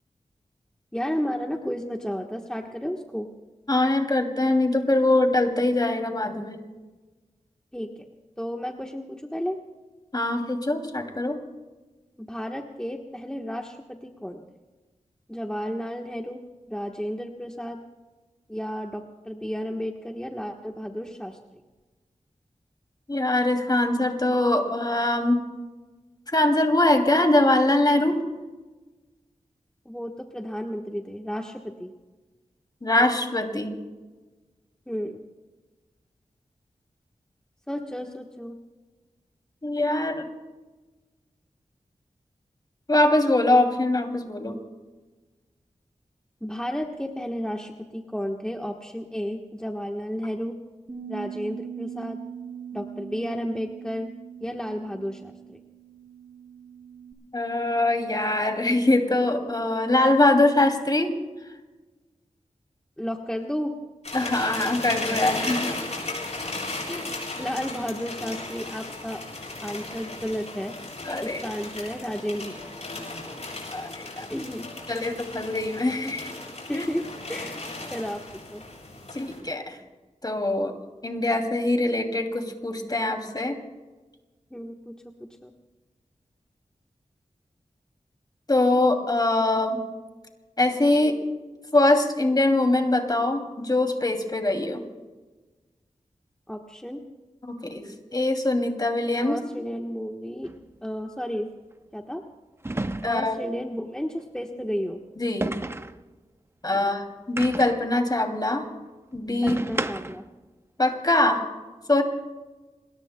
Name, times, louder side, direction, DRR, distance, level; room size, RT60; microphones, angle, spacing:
voice 1, 0.9-3.3 7.7-7.9 8.4-9.6 12.2-14.4 15.3-16.4 16.7-17.8 18.5-21.6 29.8-31.9 34.9-35.2 37.7-38.6 46.4-50.6 51.1-52.2 52.7-54.1 54.4-55.6 63.0-63.7 66.4-66.6 66.9-69.2 69.6-70.7 71.2-72.5 72.8-72.9 74.3-74.7 76.7-78.6 84.5-85.0 85.4-85.5 96.5-97.0 99.2-100.5 100.8-101.5 101.9-102.2 103.0-105.0 106.7-107.0 109.4-110.3, equal, 5° left, 1 dB, 1.2 m, -32 dB
voice 2, 3.7-6.6 10.1-11.4 23.1-25.5 26.3-28.2 32.8-33.8 39.6-40.3 42.9-44.6 57.3-61.1 64.1-65.7 71.0-71.4 73.7-74.3 74.9-76.3 76.7-76.9 79.1-79.8 80.2-80.7 81.0-83.5 88.5-89.8 90.6-91.2 91.7-94.8 97.4-99.4 103.0-103.3 105.2-105.5 106.6-108.7 109.1-109.6 110.8-111.5 111.9-112.0, left 2 dB, 30° left, 4 dB, 2.6 m, -23 dB
Bass guitar, 50.9-57.1, right 8 dB, 35° right, 4.7 m, -41 dB
sound 1, 64.0-79.4, left 2 dB, 55° left, 6.9 m, -36 dB
Bucket Dropping, 100.4-100.6 102.6-103.4 105.4-106.0 107.4-107.9 109.5-110.3, right 2 dB, 20° right, 0.6 m, -31 dB
28.5 x 21.5 x 2.2 m, 1.2 s
wide cardioid pair, 95°, 13 cm